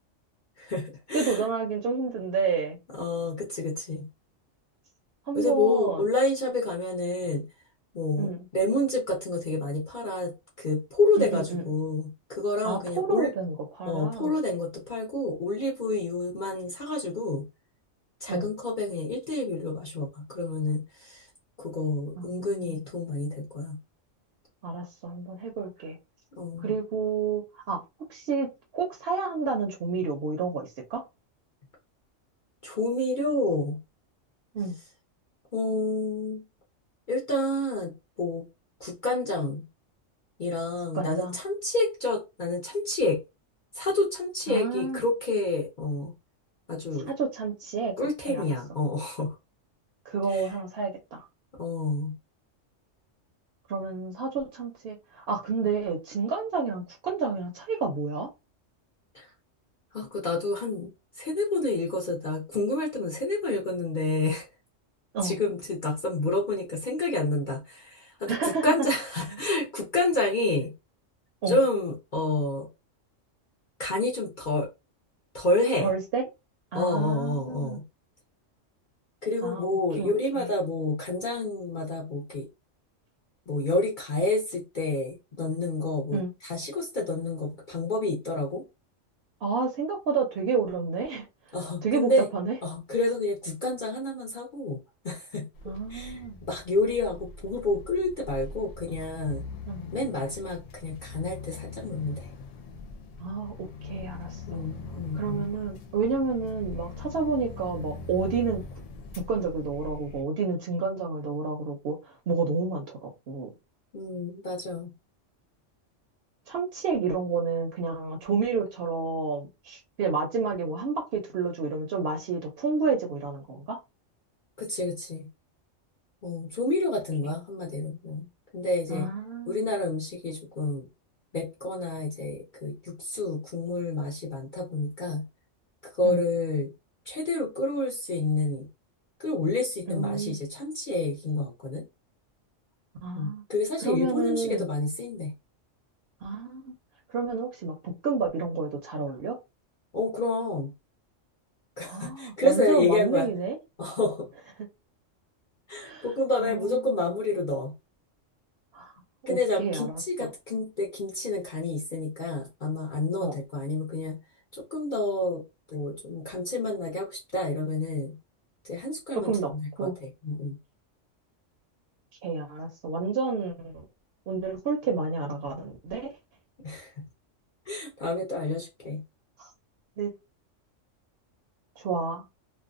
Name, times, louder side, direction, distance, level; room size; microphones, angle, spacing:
voice 1, 0.6-1.5 2.9-4.1 5.3-7.4 7.9-10.3 10.6-13.3 13.8-17.5 18.2-21.2 21.6-23.8 26.4-26.7 32.6-33.8 35.5-36.4 37.1-37.9 38.2-38.4 38.8-39.6 40.4-43.2 43.7-46.1 46.7-47.1 48.0-49.4 50.3-50.5 51.6-52.1 59.1-59.3 59.9-60.9 61.2-64.5 65.2-70.7 71.5-72.7 73.8-74.7 75.3-75.9 76.7-77.8 79.2-82.5 83.5-88.6 91.5-92.3 92.6-94.8 95.0-95.5 95.9-96.2 96.5-99.4 99.9-102.2 104.5-105.5 113.9-114.9 124.6-125.3 126.2-128.3 128.5-129.1 129.5-130.9 131.3-135.2 135.9-136.7 137.1-138.7 139.2-141.8 143.1-145.3 149.9-150.7 151.8-153.3 153.8-154.3 155.7-157.7 159.3-164.1 164.5-165.4 165.7-168.2 168.6-170.6 176.6-177.0 177.7-179.0, left 2 dB, 50° left, 0.6 m, -29 dB
voice 2, 1.1-2.8 5.3-6.0 8.2-8.5 11.2-11.6 12.6-14.3 18.3-18.5 22.2-22.8 24.6-26.0 26.6-27.4 27.7-27.8 28.1-28.5 28.7-31.0 34.5-34.8 40.9-41.4 44.5-45.0 47.1-47.9 48.2-48.4 50.1-51.2 53.7-58.3 65.1-65.3 68.3-68.7 71.4-71.6 75.8-76.2 76.7-77.8 79.4-80.5 86.1-86.3 89.4-91.2 91.8-92.5 95.6-96.4 99.7-99.9 103.2-104.6 105.1-108.6 109.3-113.5 116.5-123.8 128.9-129.7 136.0-136.2 139.9-140.4 143.0-143.4 143.8-144.7 146.2-146.7 147.1-149.4 151.8-153.6 155.8-156.1 156.4-156.9 158.7-158.9 159.2-160.3 163.2-163.3 169.2-169.5 169.8-169.9 172.2-173.8 174.3-176.1 179.4-179.5 180.0-180.1 181.8-182.2, right 4 dB, 60° right, 0.8 m, -30 dB
sound 1, 95.5-110.2, left 3 dB, 75° left, 0.9 m, -42 dB
2.5 x 2.1 x 2.5 m
omnidirectional pair, 1.3 m